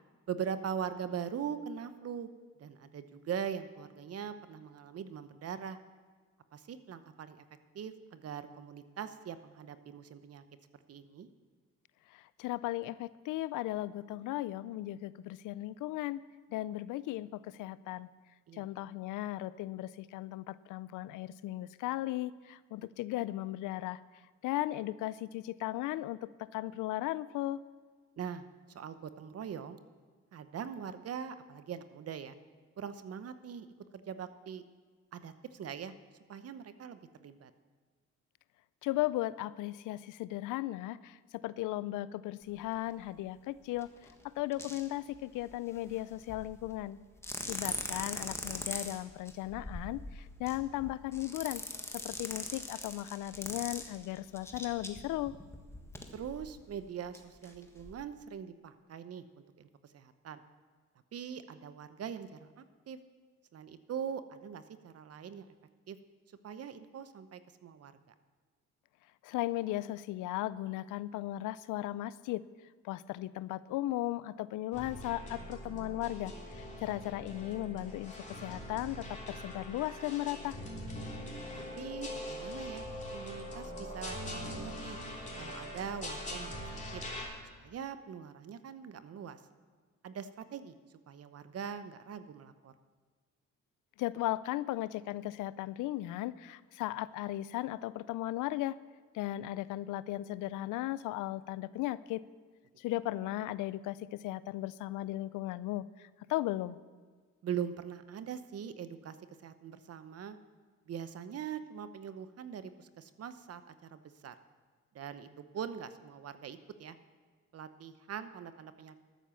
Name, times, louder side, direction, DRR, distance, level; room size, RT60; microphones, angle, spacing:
voice 1, 0.3-2.3 2.6-5.8 6.5-7.4 7.7-10.4 10.9-11.3 18.5-19.0 28.2-28.5 28.7-29.8 30.3-32.3 32.8-33.7 33.9-34.6 35.1-35.9 36.3-37.5 56.1-59.2 59.6-59.7 59.9-60.4 61.1-63.0 63.5-65.5 65.9-66.0 66.4-68.1 77.3-77.4 81.5-82.9 83.1-84.2 84.5-85.0 85.4-87.0 87.6-89.4 90.0-90.8 91.1-92.7 107.4-109.2 109.4-110.4 110.9-114.3 114.9-117.0 117.5-119.0, right 8 dB, 55° right, 12 dB, 0.9 m, -42 dB
voice 2, 12.1-16.2 16.5-18.1 18.5-24.0 24.4-27.6 38.8-43.9 44.2-47.0 47.5-51.6 51.9-55.3 69.2-72.4 72.8-80.6 94.0-98.8 99.1-102.2 102.8-106.8, left 16 dB, 85° left, 18 dB, 0.5 m, -36 dB
sound 1, 42.7-42.8 43.8-44.1 44.5-44.9 45.1-46.8 47.1-56.8 57.1-57.2 57.4-57.9, left 1 dB, 10° left, 1.5 m, -42 dB
sound 2, 74.7-87.2, left 1 dB, 25° left, 3.3 m, -42 dB
12.5 x 9.1 x 7.1 m, 1.5 s
cardioid pair, 90°, 30 cm